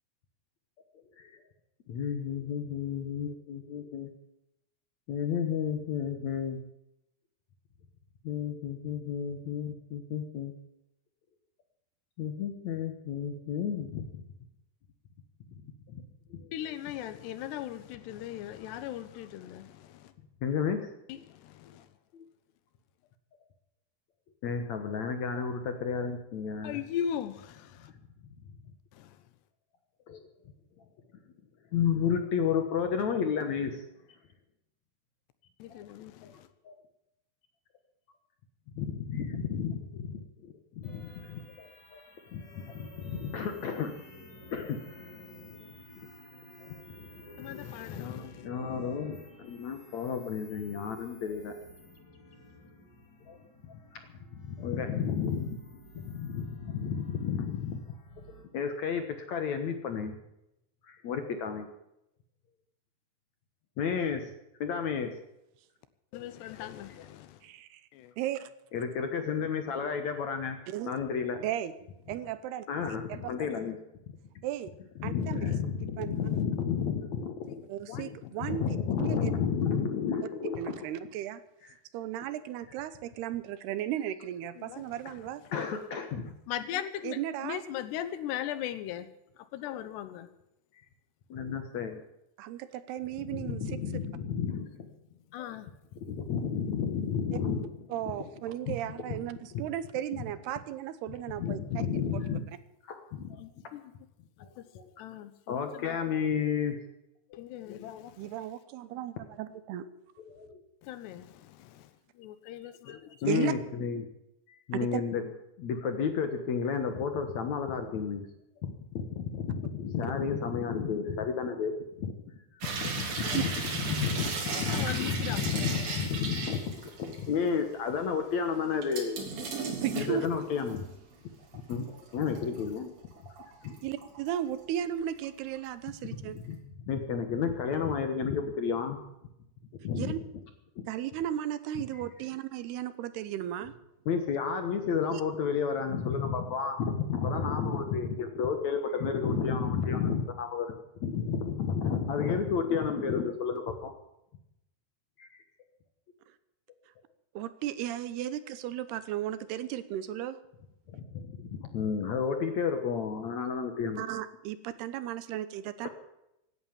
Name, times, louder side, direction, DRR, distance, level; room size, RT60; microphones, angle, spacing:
voice 1, 1.9-4.1 5.1-6.6 8.2-10.5 12.2-14.2 15.9-16.0 16.3-16.5 20.4-20.9 22.1-22.2 24.4-26.8 30.1-30.2 30.8-30.9 31.7-33.8 35.7-35.8 36.2-36.3 36.6-36.7 38.8-42.0 42.3-43.9 44.5-44.8 46.6-47.0 47.3-51.5 53.3-53.4 53.6-54.0 54.3-55.6 55.9-57.8 58.5-60.2 60.9-61.7 63.8-64.3 64.6-65.1 66.6-66.7 68.7-70.6 70.9-71.4 72.7-73.8 75.0-77.6 77.9-78.0 78.5-80.8 85.5-86.3 89.7-89.8 91.3-92.0 93.3-94.9 95.4-95.5 96.0-97.7 98.7-98.8 99.1-99.2 101.4-102.4 102.9-103.4 104.4-104.5 104.7-104.9 105.5-106.8 107.3-107.7 110.2-110.6 112.9-114.1 114.5-115.2 115.6-118.3 118.6-122.1 122.5-123.5 123.8-129.2 130.0-130.8 131.7-131.9 132.1-132.9 133.6-133.8 136.2-136.6 136.9-139.0 139.8-140.2 140.8-140.9 141.9-142.0 144.1-153.9 155.2-155.4 160.9-164.1 165.8-165.9, left 6 dB, 60° left, 7 dB, 1.9 m, -32 dB
voice 2, 16.5-20.1 21.1-21.9 26.6-27.9 28.9-29.2 35.6-36.5 47.4-48.5 66.1-67.4 67.9-68.1 76.1-76.5 77.5-77.6 77.9-78.3 84.6-85.5 86.5-89.1 89.4-90.3 95.3-95.7 103.4-103.8 104.4-104.7 105.0-106.0 107.3-108.3 110.8-111.9 112.2-113.2 124.5-125.9, left 10 dB, 85° left, 12 dB, 3.2 m, -39 dB
sound 1, 40.8-58.4, left 1 dB, 25° left, 4.5 m, -53 dB
voice 3, 67.4-67.8 68.2-68.5 70.7-70.9 71.4-71.7 72.1-73.2 74.4-74.7 75.0-75.4 76.0-76.2 77.7-78.6 79.0-79.3 80.6-81.4 81.9-85.4 87.0-87.6 92.4-93.8 97.9-102.2 108.2-109.9 113.3-113.5 114.7-115.0 120.0-120.1 123.3-123.4 129.8-130.3 133.8-136.4 140.0-140.2 140.9-143.7 145.1-145.2 157.4-160.4 164.0-165.9, right 11 dB, 75° right, 14 dB, 2.9 m, -35 dB
sound 2, 122.6-127.4 127.7-127.8 128.8-131.0 131.4-132.7 133.2-134.4 134.8-135.3 135.6-135.7, right 4 dB, 60° right, 4.8 m, -36 dB
17.0 x 11.5 x 7.3 m, 0.85 s
omnidirectional pair, 4.8 m